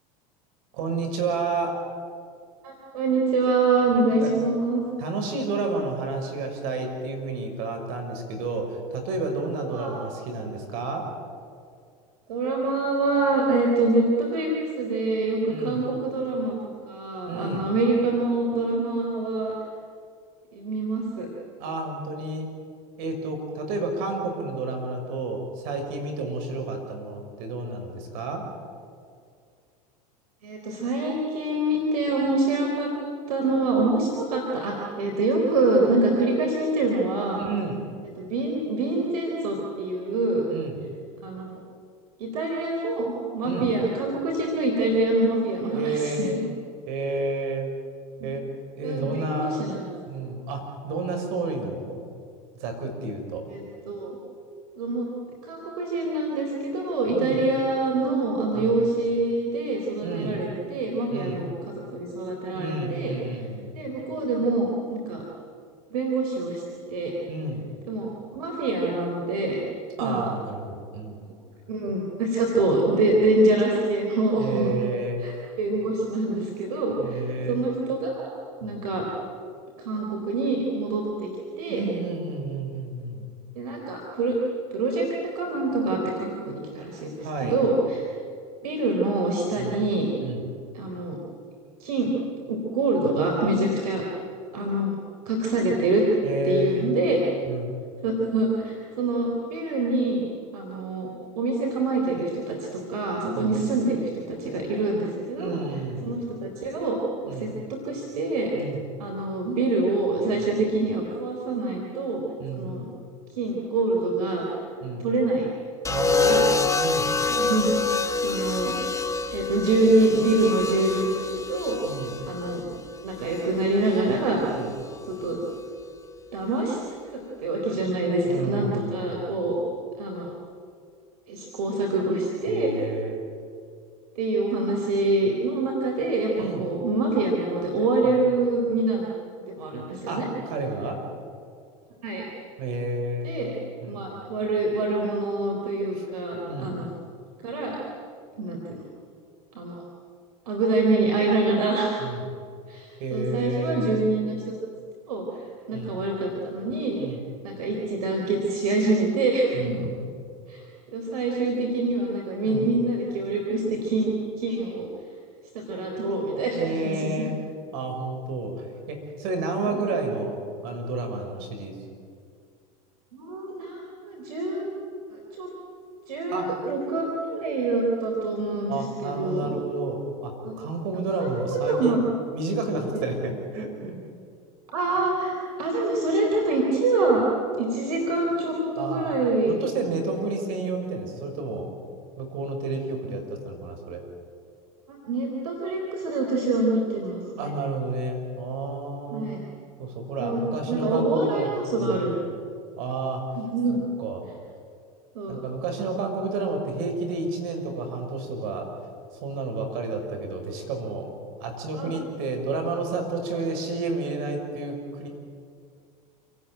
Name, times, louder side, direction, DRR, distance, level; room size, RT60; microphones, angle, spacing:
voice 1, 0.7-1.8 4.2-4.3 5.0-11.1 15.5-15.9 17.2-17.7 21.6-22.5 23.0-28.5 37.4-37.8 40.5-40.8 43.4-43.7 45.7-46.4 46.9-47.7 48.2-48.5 48.7-49.6 50.1-52.0 52.6-53.4 57.1-57.4 58.5-58.8 60.0-60.4 61.1-61.5 62.5-63.7 67.3-67.7 70.0-71.2 74.4-75.2 77.0-77.6 78.6-78.8 81.7-83.3 87.2-87.6 89.5-89.8 90.2-90.5 96.2-97.0 97.4-97.8 103.3-103.6 105.3-106.2 107.2-107.5 108.5-108.9 110.3-110.5 112.4-112.7 114.8-115.1 115.9-117.1 121.8-122.2 124.4-124.7 128.2-129.1 132.5-133.3 136.4-136.7 138.0-138.1 140.1-141.0 142.6-143.3 143.8-144.1 145.9-146.0 146.4-146.8 152.0-152.3 153.0-154.2 155.7-156.0 157.0-157.2 159.5-160.0 162.4-162.7 166.5-167.4 167.7-170.4 170.6-171.8 176.3-176.5 178.7-182.0 182.3-184.0 188.8-189.1 189.5-191.7 192.2-194.0 197.4-199.3 199.8-202.1 202.8-203.3 204.0-204.2 205.3-208.7 209.2-211.1 211.4-215.1, right 3 dB, 65° right, 4 dB, 6.4 m, -30 dB
voice 2, 2.6-4.8 9.7-10.0 12.3-14.5 14.8-16.6 16.9-19.5 20.5-21.3 30.4-32.9 33.3-37.4 38.2-40.5 41.2-41.6 42.2-46.4 48.2-48.3 48.8-49.8 53.5-54.2 54.8-55.1 55.5-61.5 61.9-63.2 63.8-65.2 65.9-66.6 66.9-67.1 67.9-69.6 70.0-70.3 71.7-74.7 75.2-75.3 75.6-77.2 77.5-78.3 78.6-79.1 79.8-81.3 81.6-81.8 83.6-84.4 84.7-87.1 87.4-88.0 88.6-90.1 90.7-91.2 91.8-92.1 92.5-94.0 94.5-95.0 95.3-96.0 96.4-97.2 98.0-100.2 100.5-101.1 101.4-105.6 106.0-108.5 109.0-112.2 112.5-112.8 113.3-114.4 115.0-115.5 116.1-116.5 117.3-117.7 118.2-118.7 119.3-121.8 122.3-122.6 123.0-124.4 125.1-125.4 126.3-126.8 127.4-129.6 130.0-130.3 131.3-132.7 134.2-139.1 139.6-140.3 142.0-142.2 143.2-143.5 143.9-146.9 147.4-147.8 148.4-148.8 149.5-149.8 150.5-151.9 152.7-154.4 155.1-155.3 155.7-157.0 157.4-159.8 160.5-160.6 160.9-164.9 165.5-167.3 169.7-169.8 173.1-174.7 175.1-175.5 176.1-179.5 180.4-180.5 181.2-182.0 182.9-183.1 184.7-187.2 187.6-189.6 194.9-197.5 199.1-199.4 200.2-202.2 203.4-203.8 205.1-205.4 211.8-211.9, right 2 dB, 80° right, 0 dB, 4.2 m, -25 dB
sound 1, 115.8-124.0 125.2-125.6, left 3 dB, 15° left, 1.4 m, -27 dB
28.0 x 19.0 x 9.2 m, 2.2 s
hypercardioid pair, 95°, 19 cm